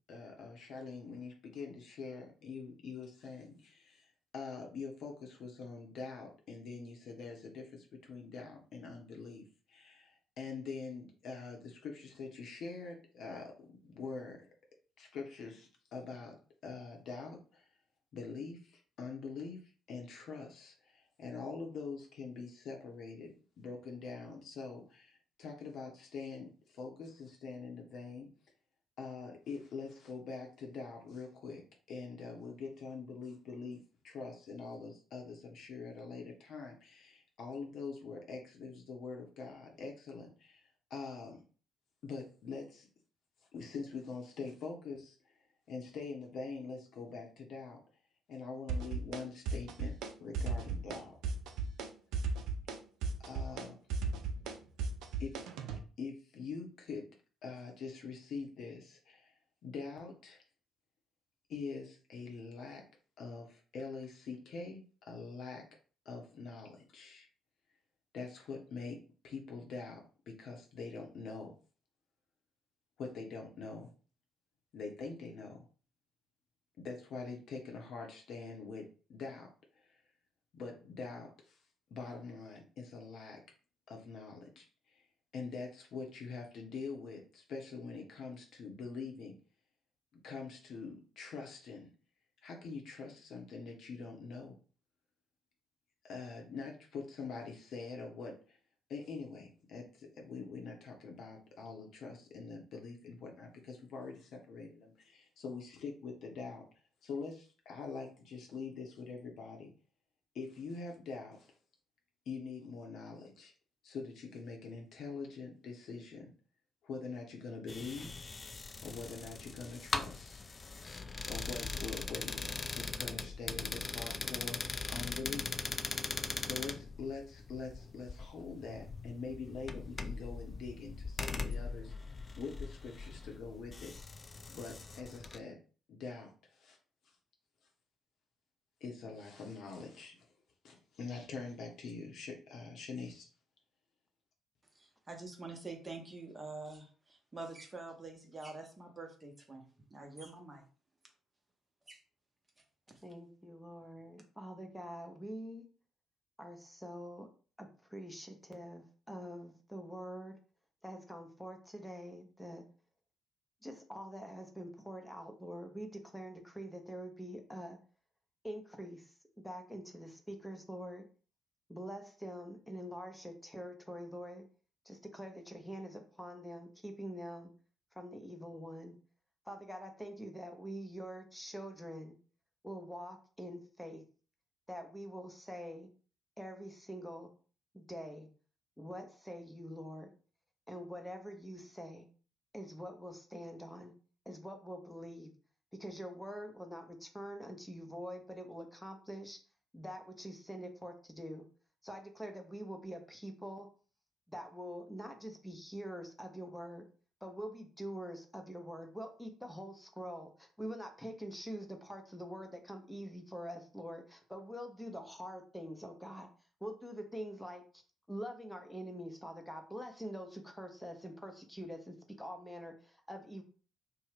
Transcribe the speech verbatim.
uh, uh, Charlene, when you begin to share, you you were saying uh, your focus was on doubt, and then you said there's a difference between doubt and unbelief. And then uh, the scriptures that you shared uh, were scriptures about uh, doubt, belief, unbelief, and trust. And all of those can be separated, broken down. So talking about staying focused and staying in the vein, uh, it let's go back to doubt real quick. And uh, we'll get to unbelief, belief, trust, and all those others, I'm sure, at a later time. All of those were excellent. It was the word of God. Excellent. Um, but let's, since we're going to stay focused and stay in the vein, let's go back to doubt. And I want to read one statement regarding doubt. Uh, if, if you could uh, just receive this, doubt is a lack of, L A C K, a lack of knowledge. That's what make people doubt, because they don't know what they don't know. They think they know. That's why they've taken a hard stand with doubt. But doubt, bottom line, is a lack of knowledge. And that's what you have to deal with, especially when it comes to believing, comes to trusting. How can you trust something that you don't know? Uh, not what somebody said or what, anyway, that's, we, we're not talking about all the trust and the belief and whatnot, because we've already separated them. So we stick with the doubt. So let's, I like to just leave this with everybody. If you have doubt, you need more knowledge so that you can make an intelligent decision whether or not you're going to believe or whether or not you're going to trust, or what, what, what is going to stay in this hardcore unbelief. So let's, let's, let's, let's hold that, and maybe later we can go and dig into some of the others with the scriptures to go with it. But as I said, doubt is a lack of knowledge. And I turn back to you, uh, Shanice. I just want to say thank you, uh, Mother Trailblazer. Y'all, that's my birthday twin. I yield my mic. Thank you, Lord. Father God, we are so appreciative of the word that has gone forth today, the just all that has been poured out, Lord. We declare and decree that there would be a increase back into the speakers, Lord. Bless them and enlarge their territory, Lord. Just declare that your hand is upon them, keeping them from the evil one. Father God, I thank you that we, your children, will walk in faith, that we will say every single day, what say you, Lord? And whatever you say is what we'll stand on, is what we'll believe, because your word will not return unto you void, but it will accomplish that which you send it forth to do. So I declare that we will be a people that will not just be hearers of your word, but we'll be doers of your word. We'll eat the whole scroll. We will not pick and choose the parts of the word that come easy for us, Lord, but we'll do the hard things, oh God. We'll do the things like loving our enemies, Father God, blessing those who curse us and persecute us and speak all manner of evil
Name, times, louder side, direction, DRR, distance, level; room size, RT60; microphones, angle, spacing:
voice 1, 0.1-4.1 4.3-14.4 15.0-16.3 16.6-17.7 18.1-19.6 19.9-28.3 29.0-31.6 31.9-41.4 42.0-42.9 43.5-45.2 45.7-47.8 48.3-49.9 50.2-51.1 53.2-53.8 55.2-55.4 56.0-57.1 57.4-59.3 59.6-60.4 61.5-62.8 63.2-65.6 66.0-67.3 68.1-71.5 73.0-73.9 74.7-75.7 76.8-79.5 80.5-81.6 81.9-83.4 83.9-85.0 85.3-89.4 90.2-91.9 92.4-94.6 96.0-98.6 98.9-106.6 107.0-109.7 110.3-111.5 112.3-113.5 113.8-116.3 116.8-118.1 118.8-120.4 121.3-125.6 126.4-131.9 132.4-133.9 134.5-135.6 135.9-136.8 138.8-140.3 140.6-143.3, left 4 dB, 55° left, 2 dB, 0.7 m, -44 dB
sound 1, 48.7-49.2 49.5-50.1 50.3-51.0 51.2-51.9 52.1-55.8, right 4 dB, 65° right, 0.3 m, -35 dB
sound 2, 117.7-135.4, left 4 dB, 35° left, 0.3 m, -41 dB
voice 2, 144.7-150.6 151.9-152.0, right 3 dB, 25° right, 2 dB, 0.9 m, -47 dB
voice 3, 153.0-155.6 156.4-157.3 157.6-160.4 160.8-162.7 163.6-167.8 168.4-169.1 169.4-171.1 171.7-174.4 174.8-177.5 178.0-179.0 179.5-182.2 182.6-184.0 184.7-185.9 186.4-187.3 187.7-188.3 188.8-190.1 190.7-192.1 192.5-193.9 194.3-195.3 195.8-199.4 199.7-201.4 201.8-203.7 204.3-206.8 207.2-216.3 216.6-217.8 218.1-223.4, equal, 5° left, 4 dB, 0.7 m, -45 dB
2.7 x 2.2 x 3.4 m, 0.38 s
figure-of-eight pair, 45°, 0 cm